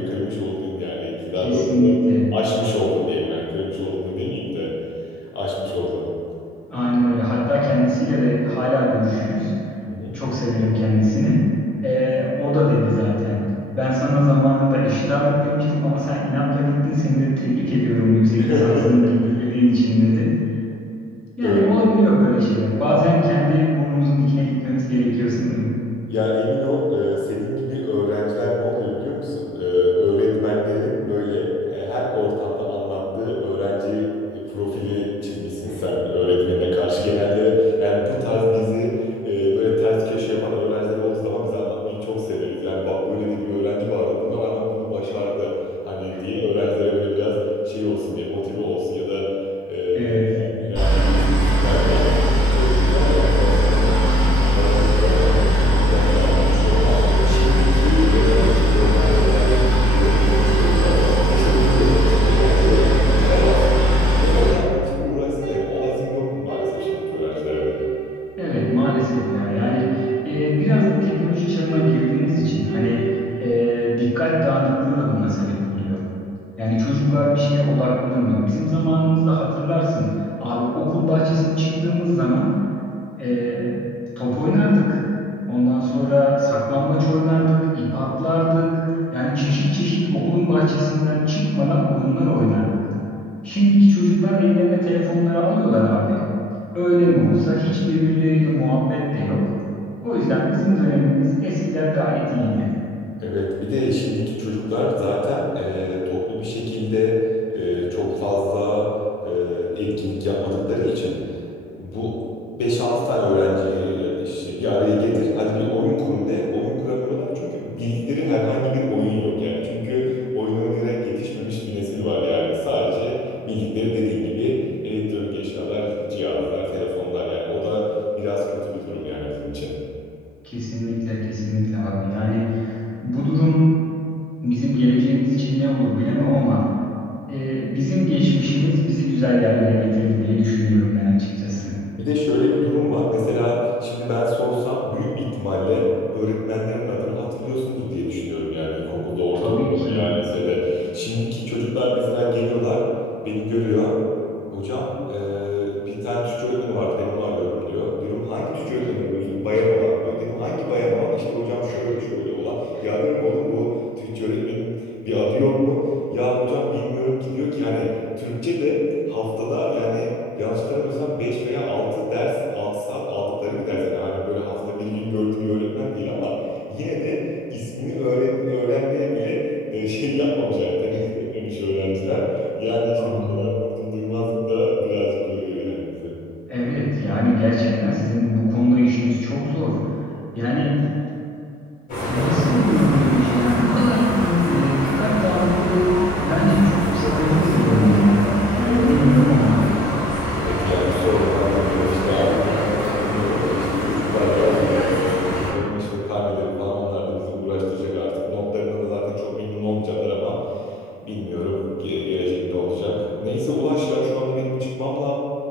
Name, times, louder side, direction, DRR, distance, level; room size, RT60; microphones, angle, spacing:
voice 1, 0.0-2.0 2.3-4.7 5.3-6.1 9.9-10.1 18.4-19.0 21.4-21.7 26.1-49.3 49.7-52.2 52.5-53.9 54.3-63.8 64.2-67.8 103.2-107.2 107.5-108.9 109.2-111.1 111.7-112.2 112.6-129.7 142.0-152.8 153.2-154.0 154.5-168.8 169.1-170.1 170.4-177.2 177.5-186.1 198.6-198.8 200.3-210.8 211.0-215.1, left 2 dB, 75° left, -4 dB, 0.5 m, -23 dB
voice 2, 1.4-2.3 6.7-9.5 10.1-11.5 11.8-13.5 13.7-20.4 21.4-25.8 35.7-35.8 49.9-50.3 68.4-76.0 76.6-82.6 83.2-83.8 84.2-85.0 85.5-88.8 89.1-92.9 93.4-96.3 96.7-99.5 100.0-102.7 130.4-133.7 134.4-136.7 137.3-141.8 149.4-150.0 161.7-161.8 183.0-183.5 186.5-189.8 190.3-190.8 192.0-196.0 196.2-198.2 198.5-199.6, left 1 dB, 5° left, -10 dB, 0.9 m, -19 dB
Boat Water vehicle, 50.7-64.5, equal, 20° right, 1.0 m, -17 dB
sound 1, 57.0-73.5, right 6 dB, 65° right, 0.5 m, -29 dB
sound 2, 191.9-205.5, equal, 50° left, 0.9 m, -24 dB
2.4 x 2.0 x 3.1 m, 2.5 s
cardioid pair, 110°, 17 cm